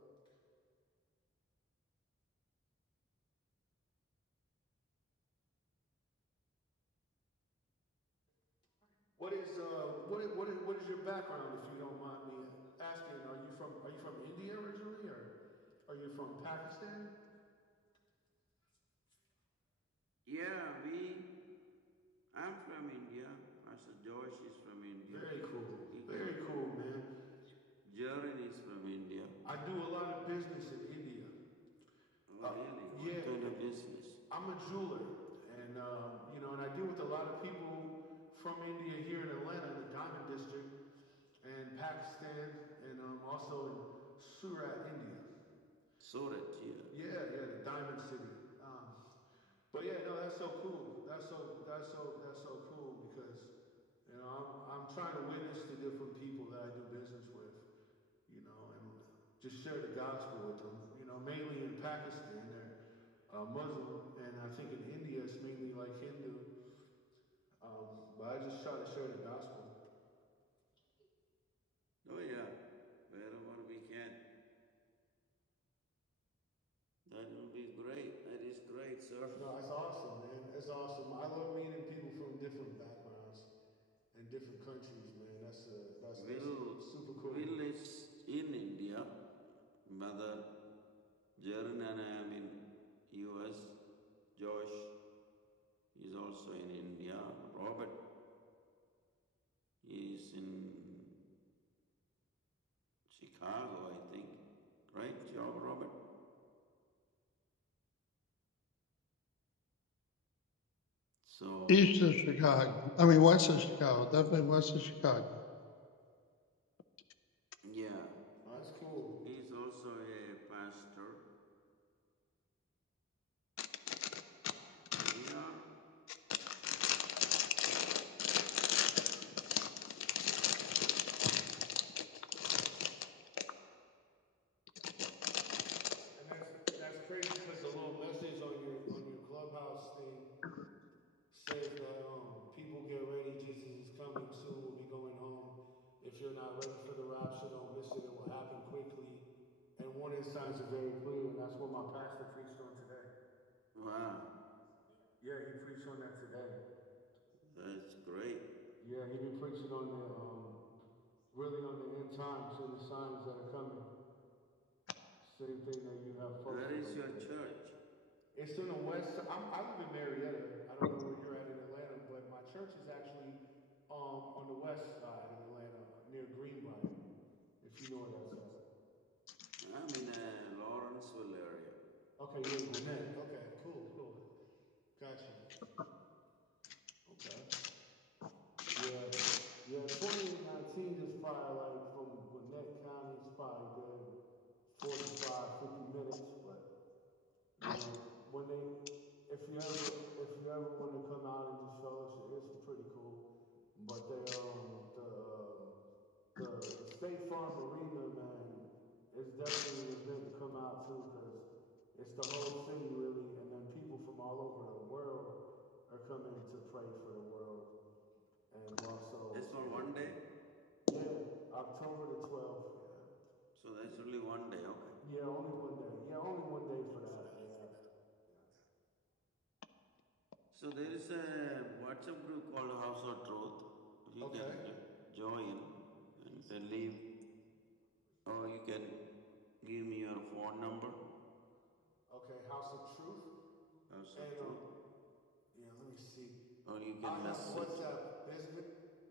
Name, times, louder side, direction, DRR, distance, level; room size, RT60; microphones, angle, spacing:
voice 1, 9.2-15.3 15.9-17.1 25.1-27.5 29.4-31.3 32.4-32.6 32.9-33.5 34.3-37.9 38.3-40.7 40.9-43.8 44.2-45.3 46.9-53.5 54.1-57.6 58.3-59.0 59.4-66.8 67.6-69.7 79.4-83.4 84.1-86.5 86.8-87.6 118.4-119.3 136.2-136.5 136.8-140.2 141.3-145.5 146.0-149.2 149.8-153.1 154.9-156.6 158.8-160.9 161.3-163.9 165.2-167.3 168.4-173.3 173.9-176.9 177.6-178.6 182.2-184.2 185.0-185.4 187.1-187.6 188.7-189.1 189.7-194.1 194.8-196.7 197.6-198.8 199.3-203.2 203.8-205.7 206.4-208.6 209.1-211.4 211.9-215.3 215.9-217.7 218.5-220.1 220.9-221.2 221.5-223.1 223.8-224.1 225.0-227.7 228.3-228.5 234.2-234.6 242.1-243.3 244.1-244.6 245.5-246.3 247.0-248.0 248.3-248.6, right 1 dB, 25° left, -1 dB, 1.1 m, -47 dB
voice 2, 20.3-21.3 22.3-25.3 25.9-26.3 27.8-29.4 32.3-34.2 46.0-46.9 72.0-72.5 73.1-74.1 77.1-79.4 86.1-86.8 87.2-89.1 89.9-90.5 91.4-92.6 93.1-93.7 94.4-94.9 95.9-97.9 99.8-101.1 103.1-104.3 104.9-105.9 111.3-111.8 117.6-118.2 119.2-121.2 125.0-125.6 153.7-154.3 157.4-158.4 166.4-167.6 179.6-181.8 219.3-220.2 223.6-225.0 227.2-227.9 228.6-228.7 230.5-233.5 234.1-234.7 235.1-235.7 236.2-237.0 238.3-239.0 239.6-241.0 243.9-244.6 246.7-247.7, right 3 dB, 70° right, 6 dB, 0.7 m, -46 dB
voice 3, 111.7-115.4 123.6-124.5 124.9-125.3 126.1-132.1 132.3-133.1 133.4-133.5 134.8-136.0 137.2-137.3 138.9-139.0 140.4-140.6 170.8-170.9 177.8-177.9 182.4-182.6 185.8-185.9 187.2-187.7 188.2-188.3 188.6-189.4 190.1-190.2 195.2-195.3 197.6-197.9 199.7-199.9 204.3-204.4 206.4-206.5 209.5-209.7, left 7 dB, 80° left, 12 dB, 0.4 m, -34 dB
11.5 x 10.5 x 3.1 m, 2.2 s
head